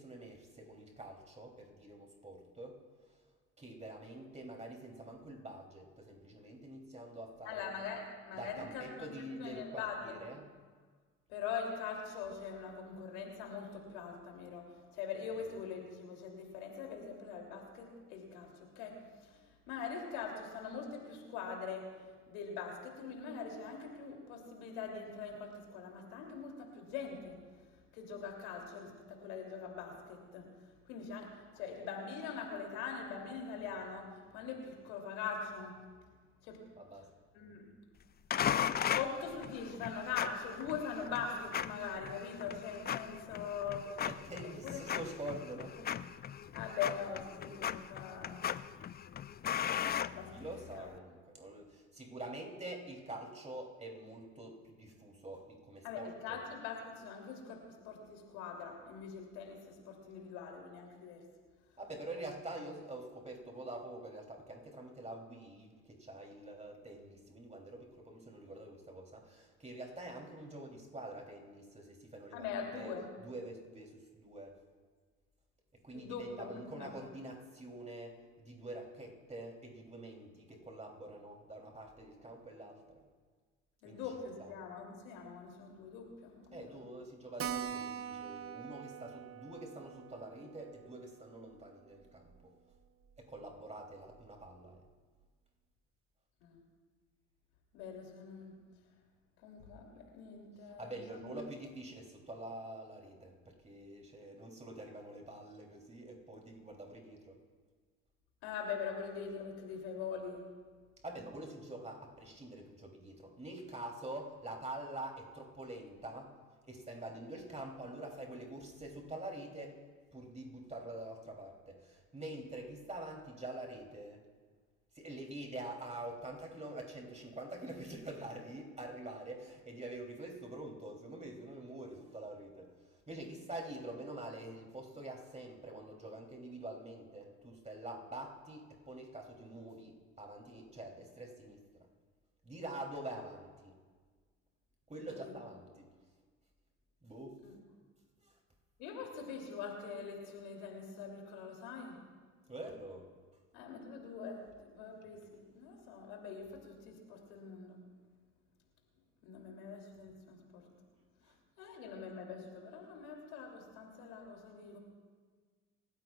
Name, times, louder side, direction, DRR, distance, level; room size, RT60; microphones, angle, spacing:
voice 1, 0.0-3.2 3.6-7.8 8.4-10.5 36.8-37.1 44.1-46.2 50.3-56.4 61.8-72.5 72.7-72.9 73.2-74.6 75.7-83.0 83.8-84.1 84.4-84.5 86.5-92.5 93.2-94.8 100.6-107.4 111.0-116.4 116.7-119.8 120.1-124.3 124.9-141.9 142.4-143.8 144.9-145.9 147.0-147.5 148.2-148.4 152.5-153.1 161.2-161.7, right 1 dB, 20° right, 1 dB, 3.2 m, -46 dB
voice 2, 7.4-10.2 11.3-27.6 27.9-30.5 30.8-35.8 36.4-36.6 37.3-37.7 38.9-43.9 44.4-44.8 46.5-48.5 50.0-50.3 50.7-50.9 55.8-61.2 72.3-73.1 75.9-76.9 83.8-86.8 96.4-96.6 97.7-98.6 99.4-101.3 108.4-110.4 145.2-145.3 147.4-147.5 148.8-152.0 153.5-157.8 159.2-160.7 161.6-164.8, left 6 dB, 70° left, 1 dB, 3.1 m, -43 dB
sound 1, 38.3-50.8, left 9 dB, 25° left, 0.5 m, -38 dB
Keyboard (musical), 87.4-92.5 92.7-92.8 93.1-93.2 93.5-93.6 94.1-94.5, right 8 dB, 35° right, 0.9 m, -44 dB
28.0 x 15.0 x 2.4 m, 1.5 s
hypercardioid pair, 55°, 37 cm